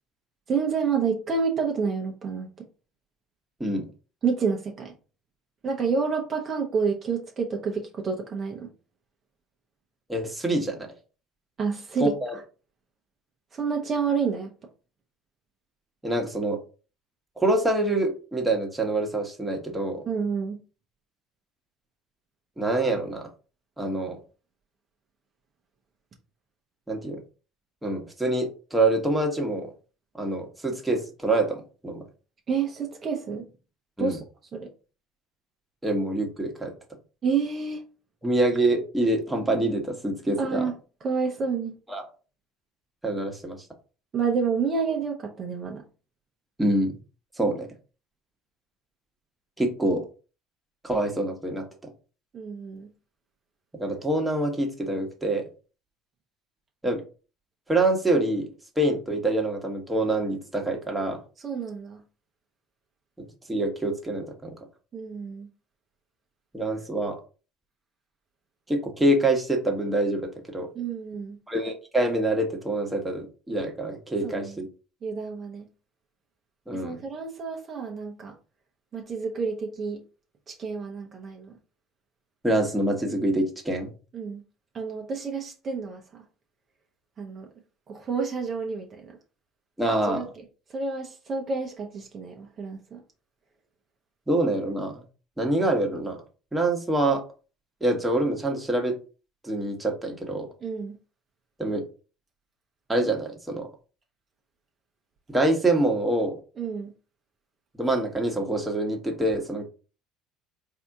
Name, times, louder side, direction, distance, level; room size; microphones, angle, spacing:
voice 1, 0.5-2.5 4.2-4.9 5.6-8.7 11.6-12.1 13.5-14.5 20.1-20.6 32.5-33.5 34.0-34.2 34.5-34.7 37.2-37.8 40.4-40.7 41.0-41.7 44.1-45.8 52.3-52.9 61.4-62.0 64.9-65.5 70.7-71.4 74.2-74.5 75.0-75.6 76.7-78.3 78.9-80.0 80.5-81.6 84.1-84.4 84.7-86.2 87.2-87.5 87.9-89.1 90.1-90.3 90.7-93.0 100.6-100.9 106.6-106.9, right 5 dB, 40° right, 1.1 m, -29 dB
voice 2, 10.1-10.9 12.0-12.3 16.0-16.6 17.4-20.0 22.6-23.3 23.8-24.2 26.9-27.2 27.8-29.7 30.1-32.0 34.0-34.2 35.8-36.7 38.2-40.6 41.9-42.0 43.0-43.6 46.6-47.0 47.4-47.7 49.6-50.0 50.8-51.9 53.8-55.5 56.8-57.0 57.7-58.5 58.8-61.2 63.5-64.5 66.5-67.2 68.7-70.7 71.5-74.7 76.7-77.0 82.4-83.9 89.8-90.2 94.3-95.0 95.4-96.2 96.5-97.2 97.8-98.9 99.4-100.5 101.6-101.8 102.9-103.7 105.3-106.4 107.8-109.6, right 1 dB, 10° right, 1.4 m, -25 dB
4.1 x 2.8 x 3.7 m
hypercardioid pair, 75°, 0 cm